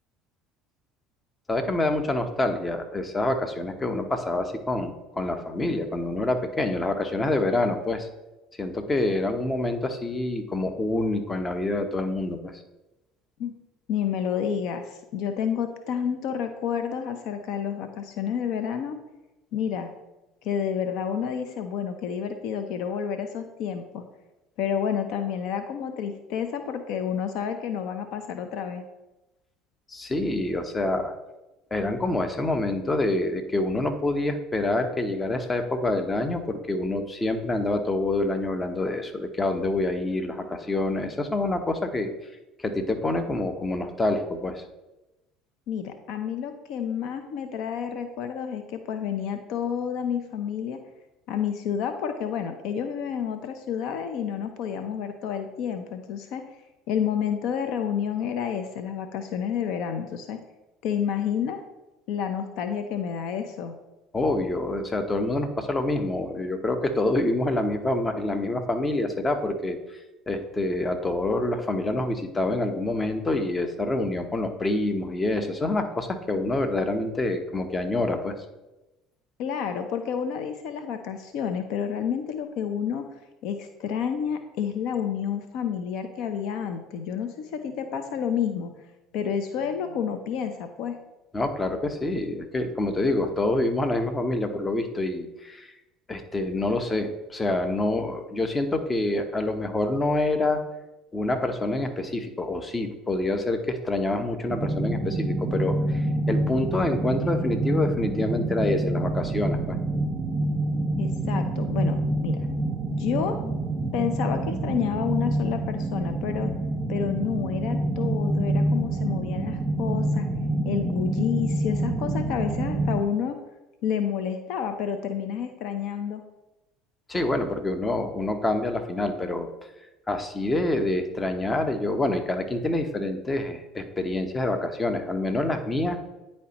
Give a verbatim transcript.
¿Sabes que me da mucha nostalgia esas vacaciones que uno pasaba así con, con la familia, cuando uno era pequeño, las vacaciones de verano, pues siento que era un momento así como único en la vida de todo el mundo, pues. Ni me lo digas. Yo tengo tantos recuerdos acerca de las vacaciones de verano. Mira, que de verdad uno dice, bueno, qué divertido, quiero volver a esos tiempos. Pero bueno, también le da como tristeza porque uno sabe que no van a pasar otra vez. Sí, o sea, eran como ese momento de, de que uno no podía esperar que llegara esa época del año porque uno siempre andaba todo el año hablando de eso, de que a dónde voy a ir, las vacaciones, esas son una cosa que, que a ti te pone como, como nostálgico, pues. Mira, a mí lo que más me trae de recuerdos es que pues venía toda mi familia a mi ciudad porque bueno, ellos viven en otras ciudades y no nos podíamos ver todo el tiempo. Entonces, el momento de reunión era ese, las vacaciones de verano. Entonces, ¿te imaginas la nostalgia que me da eso? Obvio, o sea, a todo el mundo nos pasa lo mismo. Yo creo que todos vivimos en la misma, en la misma familia, será porque este, a todas las familias nos visitaba en algún momento y esa reunión con los primos y eso, esas son las cosas que uno verdaderamente como que añora, pues. Claro, porque uno dice las vacaciones, pero realmente lo que uno extraña es la unión familiar que había antes. Yo no sé si a ti te pasa lo mismo, pero eso es lo que uno piensa, pues. No, claro que sí. Es que, como te digo, todos vivimos en la misma familia, por lo visto, y este, no lo sé. O sea, no, yo siento que a lo mejor no era una persona en específico, o sí, podría ser que extrañabas mucho una persona en específico, pero el punto de encuentro definitivo definitivamente era ese, las vacaciones, pues. Exacto. Bueno, mira, yo pensaba que extrañaba a una sola persona, pero, pero no, era todo, era como se movían las cosas, el bullicio, esas cosas que a veces hasta a uno le molestaba, pero terminas extrañando. Sí, bueno, porque uno, uno cambia a la final, pero así de, de extrañar, yo, bueno, y cada quien tiene diferentes experiencias de vacaciones, al menos las mías.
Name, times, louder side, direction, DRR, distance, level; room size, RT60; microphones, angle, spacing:
voice 1, 1.5-8.1 8.6-12.5 29.9-31.1 31.7-42.1 42.6-44.6 64.1-69.8 70.3-78.4 91.3-95.7 96.1-100.6 101.1-109.8 127.1-129.5 130.1-136.0, left 2 dB, 25° left, 7 dB, 0.9 m, -27 dB
voice 2, 13.9-19.0 19.5-19.9 20.4-24.0 24.6-28.8 45.7-50.8 51.3-56.4 56.9-60.4 60.8-61.6 62.1-63.8 79.4-83.0 83.4-88.7 89.1-91.0 111.0-112.0 112.2-112.5 112.9-113.4 113.9-116.5 116.9-120.3 120.6-123.4 123.8-126.2, left 8 dB, 65° left, 8 dB, 0.5 m, -29 dB
sound 1, 104.5-123.0, right 2 dB, 30° right, 0.6 m, -27 dB
9.9 x 4.3 x 2.9 m, 1.0 s
hypercardioid pair, 70°, 0 cm